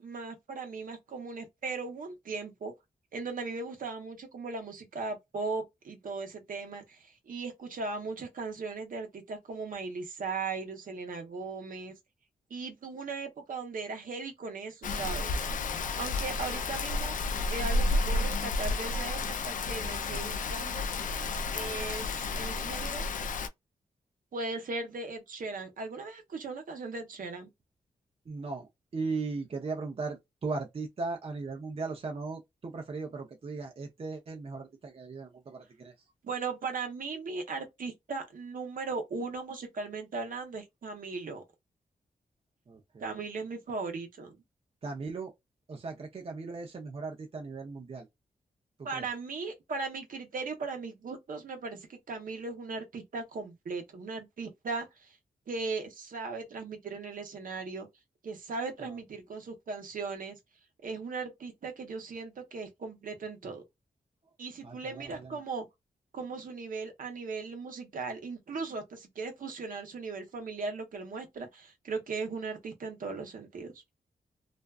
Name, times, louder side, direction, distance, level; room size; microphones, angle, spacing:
voice 1, 0.0-2.7 3.1-11.9 12.5-15.3 16.0-17.1 17.5-20.9 21.5-22.1 22.3-23.1 24.3-27.5 36.2-41.4 43.0-44.3 48.8-55.2 55.5-57.9 58.2-60.4 60.8-63.6 64.4-65.7 66.1-73.8, right 4 dB, 65° right, 0.8 m, -38 dB
Rain, 14.8-23.5, left 3 dB, 60° left, 0.4 m, -31 dB
voice 2, 28.3-35.9 42.7-43.2 44.8-45.3 45.7-48.1 48.9-49.0 64.6-65.4, right 4 dB, 40° right, 0.6 m, -38 dB
2.5 x 2.2 x 2.3 m
cardioid pair, 75°, 15 cm